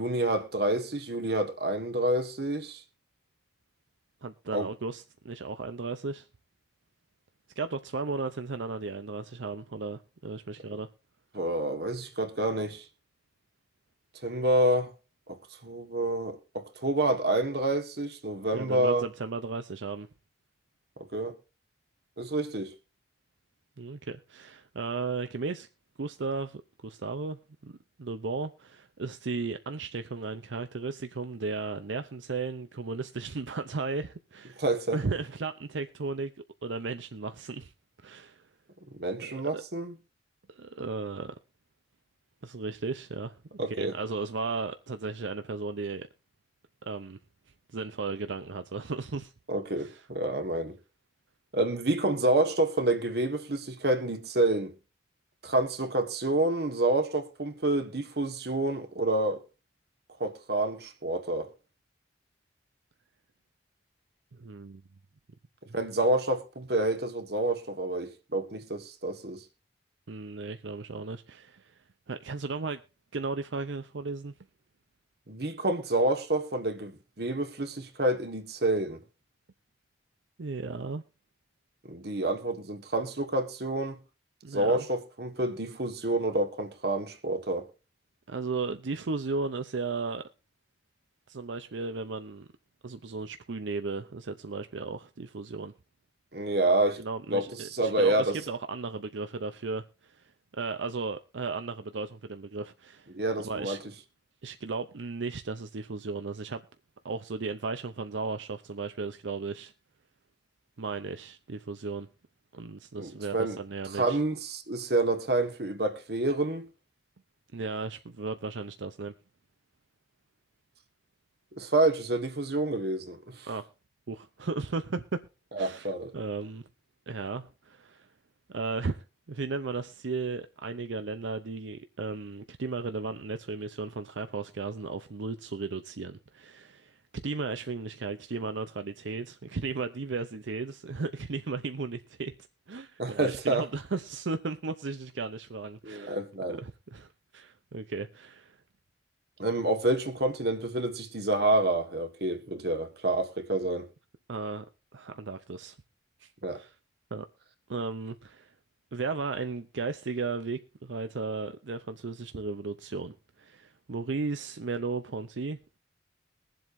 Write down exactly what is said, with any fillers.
Juni hat dreißig, Juli hat einunddreißig. Hat dann oh. August nicht auch einunddreißig? Es gab doch zwei Monate hintereinander, die einunddreißig haben, oder irre ich mich gerade? Boah, weiß ich gerade gar nicht. September, Oktober. Oktober hat einunddreißig, November. Ja, dann wird September dreißig haben. Okay. Ist richtig. Okay. Äh, gemäß Gustav, Gustave Le Bon ist die Ansteckung ein Charakteristikum der Nervenzellen, kommunistischen Partei, Plattentektonik oder Menschenmassen. Menschenmassen? Äh, das ist richtig, ja. Okay. okay. Also es war tatsächlich eine Person, die ähm, sinnvolle Gedanken hatte. Okay, ja, mein. Ähm, wie kommt Sauerstoff von der Gewebeflüssigkeit in die Zellen? Translokation, Sauerstoffpumpe, Diffusion oder Cotran-Sporter? Hm. Ich meine, Sauerstoffpumpe erhält das Wort Sauerstoff, aber ich glaube nicht, dass es das ist. Nee, glaube ich auch nicht. Kannst du doch mal genau die Frage vorlesen? Wie kommt Sauerstoff von der Gewebeflüssigkeit in die Zellen? Ja. Die Antworten sind Translokation, Sauerstoffpumpe, ja. Diffusion oder Cotran-Sporter. Also Diffusion ist ja zum Beispiel, wenn man, also so ein Sprühnebel ist ja zum Beispiel auch Diffusion. Ja, ich glaube, glaub, das ist ich aber glaub, eher... Es das... gibt auch andere Begriffe dafür, äh, also äh, andere Bedeutung für den Begriff. Ja, das meinte ich. Ich glaube nicht, dass es Diffusion ist. Ich habe auch so die Entweichung von Sauerstoff zum Beispiel, das glaube ich, meine ich, Diffusion. Und das wäre es dann näher nicht. Trans ist ja Latein für überqueren. Ja, ich würde wahrscheinlich das nehmen. Ist falsch, ist ja Diffusion gewesen. Ah, huch. Ja, schade. Ähm, ja. Äh, wie nennt man das Ziel einiger Länder, die ähm, klimarelevanten Nettoemissionen von Treibhausgasen auf Null zu reduzieren? Klimaerschwinglichkeit, Klimaneutralität, Klimadiversität, Klimaimmunität. Ja, ich glaube, das muss ich dich gar nicht fragen. Ja, nein. Okay. Ähm, auf welchem Kontinent befindet sich die Sahara? Ja, okay, wird ja klar Afrika sein. Äh, Antarktis. Ja. ja. Ähm, wer war ein geistiger Wegbereiter der französischen Revolution? Maurice Merleau-Ponty,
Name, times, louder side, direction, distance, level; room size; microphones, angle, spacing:
voice 1, 0.0-2.8 4.5-4.7 11.3-12.8 14.2-14.9 15.3-15.4 15.6-19.1 21.1-21.3 22.2-22.7 34.6-35.0 38.9-39.9 43.6-43.9 49.5-50.7 51.5-54.7 55.4-59.4 60.2-61.5 65.7-69.4 75.3-79.0 81.8-84.0 84.5-87.7 96.3-97.0 97.3-98.4 103.1-103.8 113.0-113.6 113.9-116.7 121.5-123.5 125.5-126.1 143.0-143.7 145.9-146.6 149.4-153.9 156.4-156.6, right 2 dB, 60° right, 1.6 m, -28 dB
voice 2, 4.2-6.3 7.6-10.9 18.5-20.1 23.8-25.7 26.0-34.6 34.9-36.3 36.6-37.7 38.0-38.4 39.2-39.6 40.5-41.3 42.4-46.1 46.8-47.2 47.7-49.3 49.8-50.0 64.3-64.8 70.1-71.8 72.1-72.8 73.1-74.3 80.4-81.0 84.4-84.9 88.3-90.2 91.3-92.5 92.8-95.7 97.0-103.1 103.4-103.8 104.4-106.6 107.0-109.7 110.8-112.1 112.5-114.2 117.5-119.1 123.5-123.7 124.1-125.2 125.5-126.7 127.1-128.1 128.5-142.3 142.7-146.2 146.6-148.6 154.3-154.6 154.9-155.8 156.2-156.7 157.1-157.3 157.7-158.5 158.9-165.6, right 4 dB, 85° right, 0.6 m, -35 dB
22.0 x 7.7 x 2.7 m
head